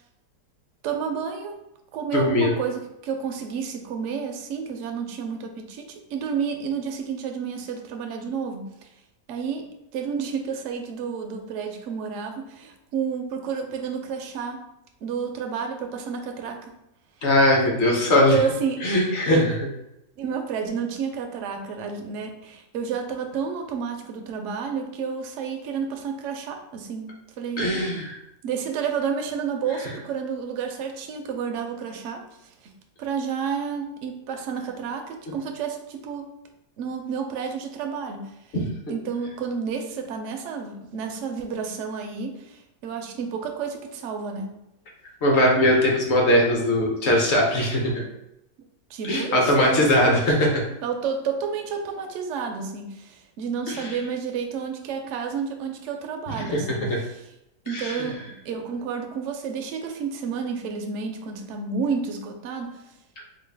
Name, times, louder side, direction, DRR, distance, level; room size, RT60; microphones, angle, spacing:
voice 1, 0.8-1.6 1.9-8.7 9.3-14.6 15.0-16.8 18.3-18.9 19.3-19.5 20.2-27.8 28.4-32.7 33.0-36.3 36.8-38.3 38.9-44.6 48.9-49.9 50.8-57.2 57.7-62.8, right 6 dB, 75° right, 4 dB, 0.6 m, -30 dB
voice 2, 2.1-2.6 17.2-18.4 18.8-19.5 27.6-28.2 38.5-38.6 45.2-48.0 49.0-50.6 53.7-53.9 56.5-56.6 57.7-58.1, left 1 dB, 55° left, -1 dB, 0.8 m, -20 dB
4.0 x 2.2 x 3.3 m, 0.86 s
omnidirectional pair, 1.8 m